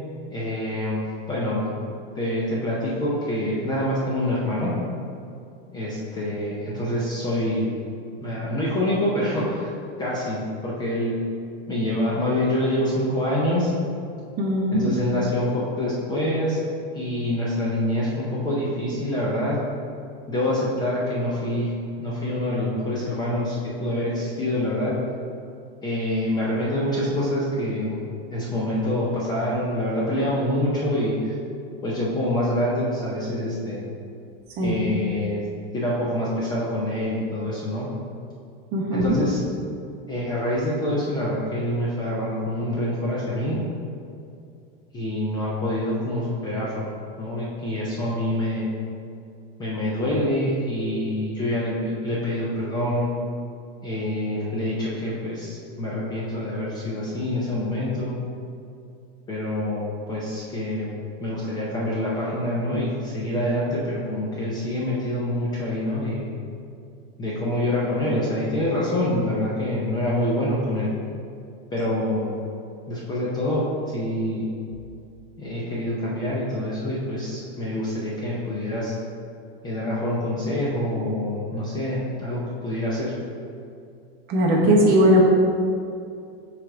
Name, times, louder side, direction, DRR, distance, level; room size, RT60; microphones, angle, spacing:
voice 1, 0.3-1.7 2.1-4.7 5.7-7.7 8.2-9.7 10.0-11.2 11.7-13.7 14.7-16.6 16.9-19.6 20.3-21.7 22.0-25.0 25.8-28.0 28.3-31.3 31.8-33.8 34.6-35.4 35.7-37.9 38.9-39.4 40.1-43.6 44.9-46.9 47.2-48.7 49.6-53.1 53.8-58.1 59.3-60.9 61.2-66.2 67.2-70.9 71.7-72.3 72.9-74.5 75.4-78.9 79.6-83.1, left 1 dB, 15° left, -6 dB, 0.5 m, -26 dB
voice 2, 14.4-14.8 34.6-34.7 38.7-39.2 84.3-85.3, equal, 30° right, -3 dB, 0.9 m, -18 dB
6.2 x 3.4 x 4.7 m, 2.5 s
supercardioid pair, 170°, 30 cm